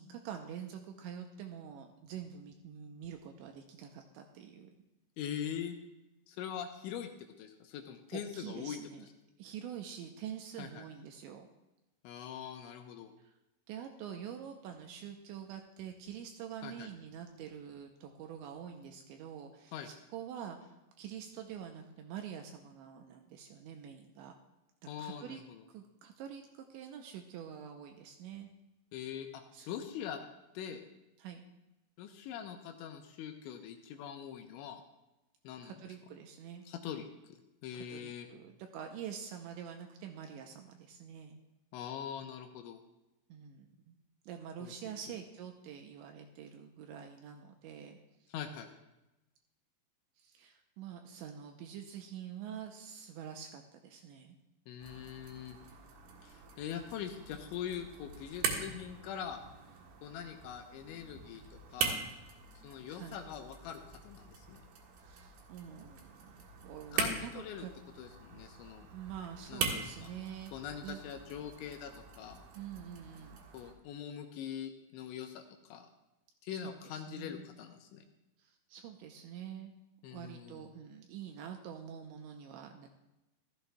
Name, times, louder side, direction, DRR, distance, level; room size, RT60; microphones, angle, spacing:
voice 1, 0.0-4.7 8.1-9.1 9.4-11.5 13.2-13.4 13.7-24.3 24.8-25.4 25.7-28.5 29.5-29.7 31.2-31.4 35.6-36.6 37.7-41.4 43.3-44.0 44.2-48.3 50.2-54.4 62.9-63.2 65.0-67.3 67.6-67.7 68.8-70.5 70.8-71.0 72.5-73.4 76.5-77.5 78.4-79.7 80.1-82.9, right 8 dB, 85° right, 4 dB, 2.7 m, -46 dB
voice 2, 5.2-5.8 6.3-7.1 7.4-8.8 10.6-10.8 12.0-13.1 16.6-16.9 19.7-19.9 24.9-25.6 28.9-30.2 30.5-30.8 32.0-34.8 35.4-35.7 36.7-38.3 41.7-42.8 44.6-44.7 48.3-48.7 54.7-55.6 56.2-59.4 60.0-62.0 62.6-64.6 66.9-67.7 68.0-68.9 69.5-70.1 70.5-71.9 72.2-72.4 73.5-75.9 76.4-78.1 80.0-80.7, left 9 dB, 85° left, 5 dB, 2.9 m, -43 dB
sound 1, 54.8-73.7, right 5 dB, 60° right, 3.3 m, -42 dB
15.0 x 13.5 x 2.3 m, 0.98 s
omnidirectional pair, 5.8 m